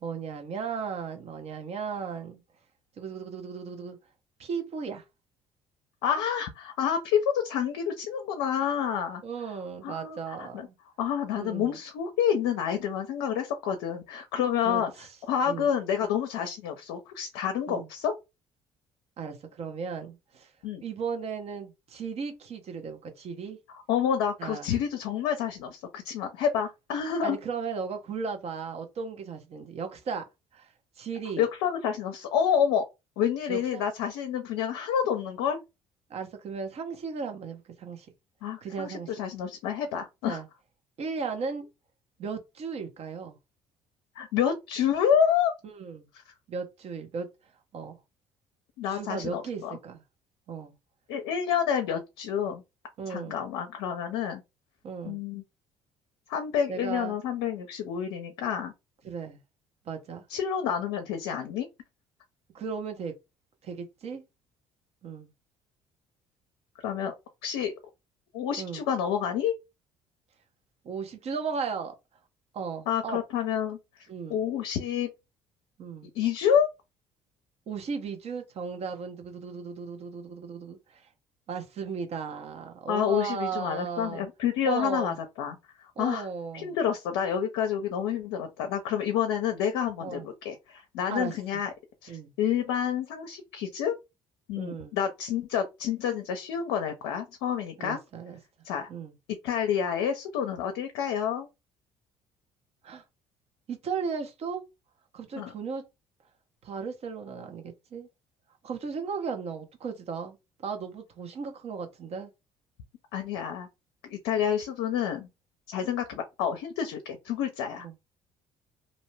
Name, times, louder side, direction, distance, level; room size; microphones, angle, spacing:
voice 1, 0.0-2.4 3.0-4.0 4.4-5.0 9.2-10.8 11.3-11.8 14.6-15.1 15.5-15.7 17.7-17.9 19.2-20.5 20.8-23.6 24.4-24.7 27.2-30.2 30.5-30.7 31.0-31.4 33.5-33.8 36.1-38.1 38.6-39.1 40.3-40.5 41.0-41.7 42.2-43.4 45.6-46.1 46.5-47.3 47.7-48.0 48.9-50.0 50.5-50.7 53.0-53.4 54.8-55.2 56.7-57.2 59.0-59.4 59.8-60.2 62.5-63.1 63.6-64.2 65.0-65.3 68.6-68.8 70.8-71.9 72.5-73.2 74.1-74.4 75.8-76.1 77.7-81.1 81.5-84.3 84.6-85.2 86.0-86.8 90.0-90.3 91.1-91.6 92.1-92.3 94.6-94.9 97.8-98.4 98.9-99.1 102.8-103.0 103.7-104.6 105.1-105.8 106.6-108.1 108.6-110.4 110.6-112.3 117.8-117.9, right 5 dB, 55° right, 0.8 m, -36 dB
voice 2, 6.0-9.2 9.8-10.7 11.0-14.9 15.3-18.1 20.6-20.8 23.9-27.4 31.4-32.8 33.2-35.6 38.4-40.4 44.2-45.5 46.1-46.2 48.8-49.8 51.1-52.6 53.1-54.4 55.0-55.4 56.3-58.7 60.3-61.7 66.8-67.1 67.4-67.7 68.3-69.5 72.9-73.8 74.3-75.1 76.1-76.7 82.9-85.6 85.8-86.3 86.5-91.7 92.0-93.9 94.5-98.0 98.6-98.9 99.4-101.5 105.4-105.5 113.1-113.7 114.0-115.3 115.7-117.9, left 8 dB, 80° left, 0.5 m, -28 dB
2.5 x 2.1 x 3.1 m
hypercardioid pair, 60°, 13 cm